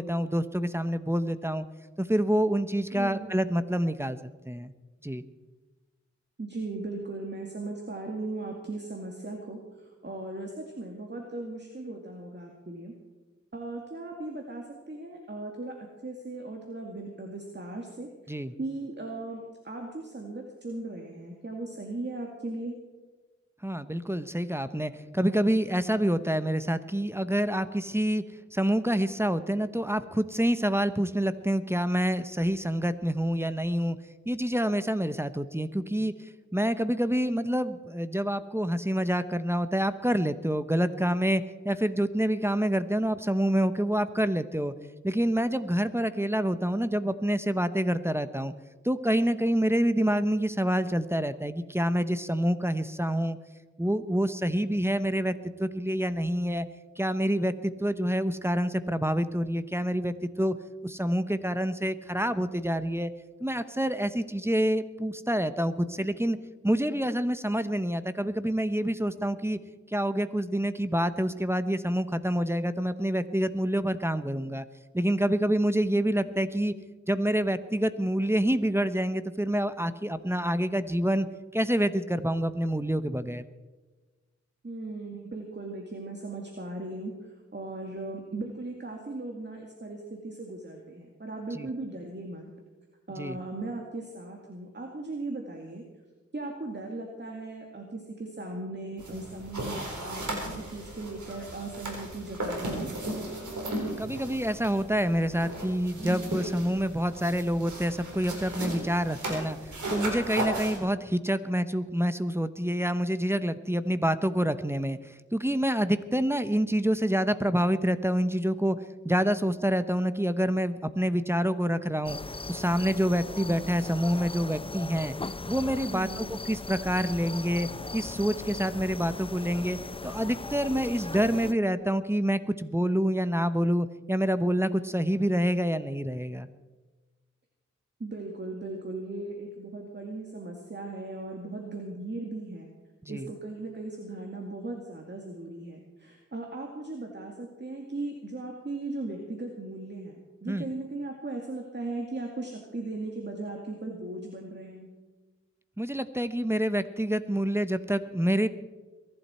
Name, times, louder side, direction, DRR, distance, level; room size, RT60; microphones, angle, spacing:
voice 1, 0.0-1.6 2.0-4.2 4.4-4.7 5.0-5.2 18.3-18.5 23.6-28.2 28.5-34.0 34.3-44.7 45.0-48.5 48.8-53.4 53.8-55.3 55.6-56.7 57.0-60.5 60.8-63.1 63.4-66.4 66.6-69.6 69.9-74.6 74.9-76.7 77.1-81.3 81.5-83.4 91.5-91.7 93.2-93.4 104.0-109.6 109.9-118.8 119.0-122.2 122.5-125.1 125.5-129.8 130.0-136.5 143.0-143.3 150.5-150.6 155.8-158.5, equal, 10° right, 12 dB, 0.9 m, -27 dB
voice 2, 2.9-3.3 6.4-12.9 13.5-18.3 18.6-22.7 84.6-87.1 87.5-92.5 93.1-95.8 96.3-102.9 125.9-126.4 138.0-142.7 143.1-154.9, right 2 dB, 35° right, 2 dB, 2.2 m, -38 dB
sound 1, 99.0-110.8, right 1 dB, 85° right, 4.1 m, -36 dB
sound 2, 122.1-131.5, left 3 dB, 20° left, 0.5 m, -38 dB
23.0 x 11.5 x 4.4 m, 1.3 s
cardioid pair, 50°, 29 cm